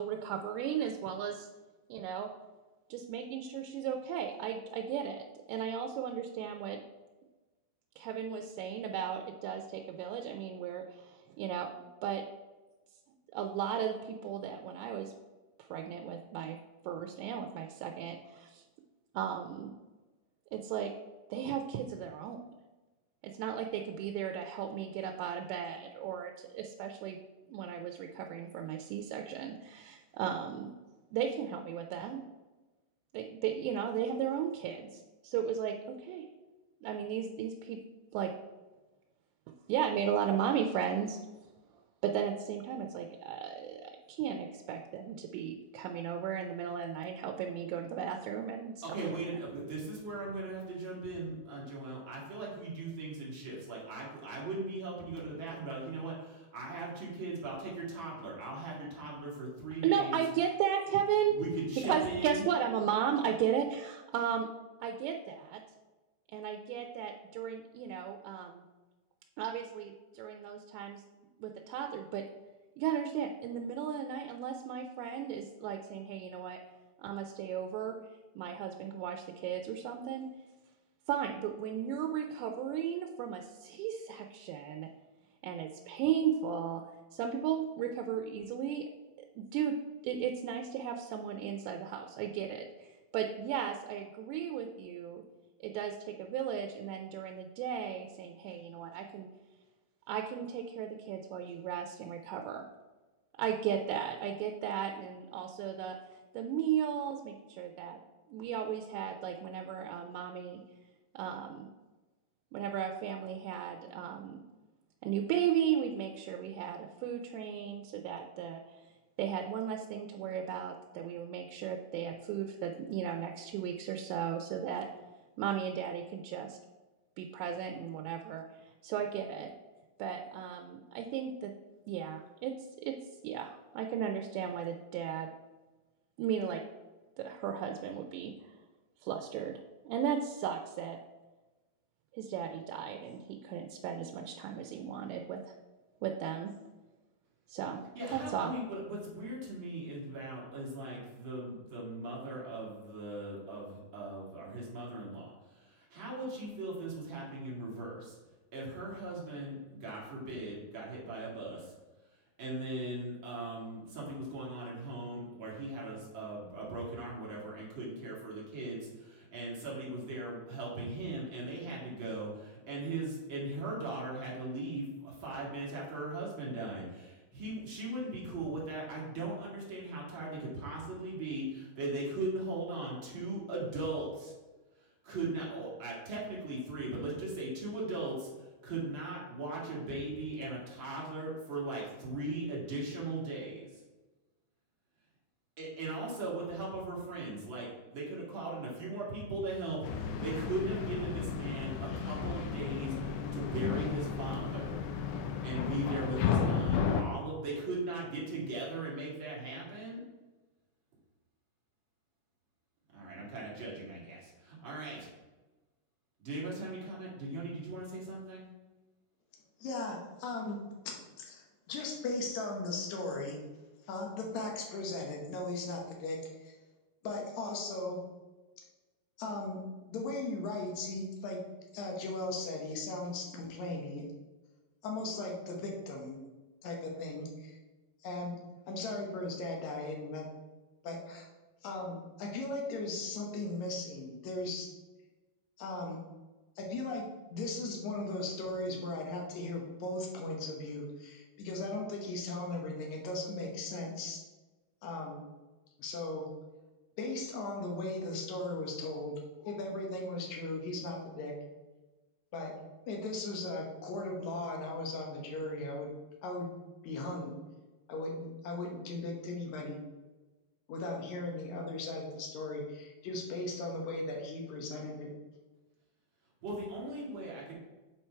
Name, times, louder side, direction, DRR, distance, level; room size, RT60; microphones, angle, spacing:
voice 1, 0.0-1.5 1.9-2.3 2.9-6.8 8.0-11.7 12.0-12.2 13.3-15.1 15.6-16.6 16.8-18.6 19.1-19.7 20.5-20.9 21.3-22.4 23.2-27.2 27.5-30.7 31.1-32.2 33.1-36.3 36.8-37.8 38.1-38.3 39.7-41.2 42.0-49.1 59.8-61.4 61.8-64.5 64.8-65.6 66.3-68.7 69.4-71.0 71.4-72.2 72.8-76.6 77.0-77.9 78.4-80.3 81.1-84.9 85.4-86.8 87.1-88.9 89.4-89.7 90.0-95.2 95.6-99.3 100.1-102.7 103.4-106.0 106.3-108.0 108.3-110.6 111.1-111.7 112.5-114.4 115.0-118.6 119.2-124.9 125.4-126.6 127.2-129.5 130.0-131.5 131.9-132.5 132.8-133.0 133.2-135.3 136.2-136.6 137.2-138.6 139.0-139.6 139.9-141.0 142.1-145.6 146.0-146.5 147.5-147.8 148.1-148.5, right 9 dB, 90° right, 4 dB, 2.8 m, -35 dB
voice 2, 48.8-60.2 61.3-62.5 147.9-158.2 158.5-161.7 162.4-184.3 184.8-193.8 195.6-204.8 205.4-210.0 212.9-215.1 216.2-218.5 276.4-277.5, right 2 dB, 45° right, -5 dB, 1.8 m, -39 dB
sound 1, 199.8-207.0, left 7 dB, 90° left, 3.0 m, -33 dB
voice 3, 219.6-220.6 221.2-223.4 223.8-226.5 227.0-228.0 229.2-231.4 231.7-234.0 234.8-236.2 236.6-237.6 238.0-238.4 238.7-240.2 240.8-241.3 241.6-244.7 245.6-246.0 246.6-247.0 247.3-254.2 254.8-255.2 255.8-256.3 257.0-261.3 262.3-262.5 262.9-265.9 266.2-266.5 266.8-267.3 267.9-269.8 270.7-275.1, left 2 dB, 70° left, 0 dB, 1.7 m, -37 dB
7.8 x 4.4 x 4.5 m, 1.2 s
omnidirectional pair, 4.9 m